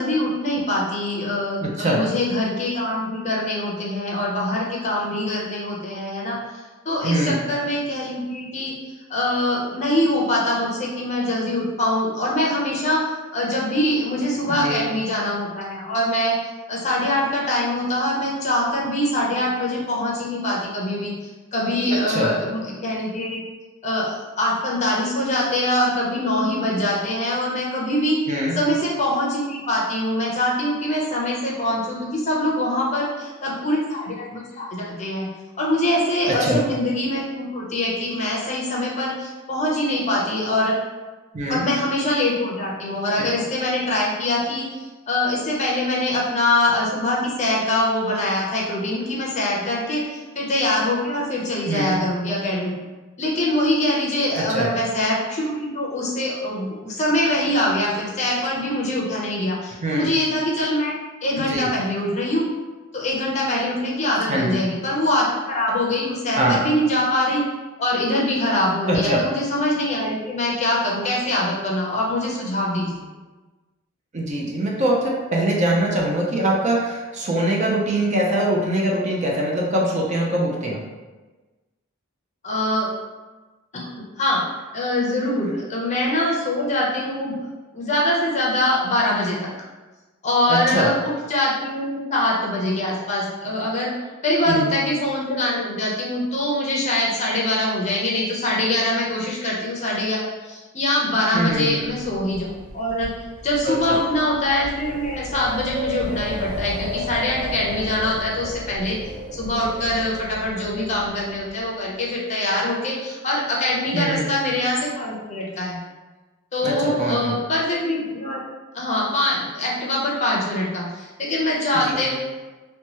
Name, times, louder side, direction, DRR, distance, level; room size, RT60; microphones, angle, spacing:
voice 1, 0.0-8.7 9.1-13.0 13.3-16.3 16.7-23.4 23.8-28.2 28.6-35.3 35.6-40.7 41.5-52.8 53.2-60.9 61.2-62.4 62.9-67.4 67.8-73.1 82.4-82.9 83.7-83.9 84.2-84.4 84.7-87.4 87.7-89.5 90.2-93.9 94.2-103.1 103.4-109.0 109.3-115.8 116.5-118.4 118.7-122.1, left 1 dB, 35° left, -4 dB, 0.6 m, -23 dB
voice 2, 1.6-2.0 7.0-7.4 14.5-14.8 22.1-22.3 28.3-28.6 36.4-36.6 41.3-41.6 43.2-43.3 51.7-52.0 54.3-54.7 59.8-60.1 61.4-61.7 64.3-64.6 66.4-66.6 68.9-69.2 74.1-80.8 90.5-90.9 94.5-94.7 101.3-101.8 103.6-104.0 113.9-114.3 116.6-117.4 121.8-122.0, right 1 dB, 35° right, -2 dB, 0.4 m, -23 dB
Wind, 101.5-111.6, equal, 70° right, 0.8 m, -33 dB
2.9 x 2.2 x 2.8 m, 1.2 s
head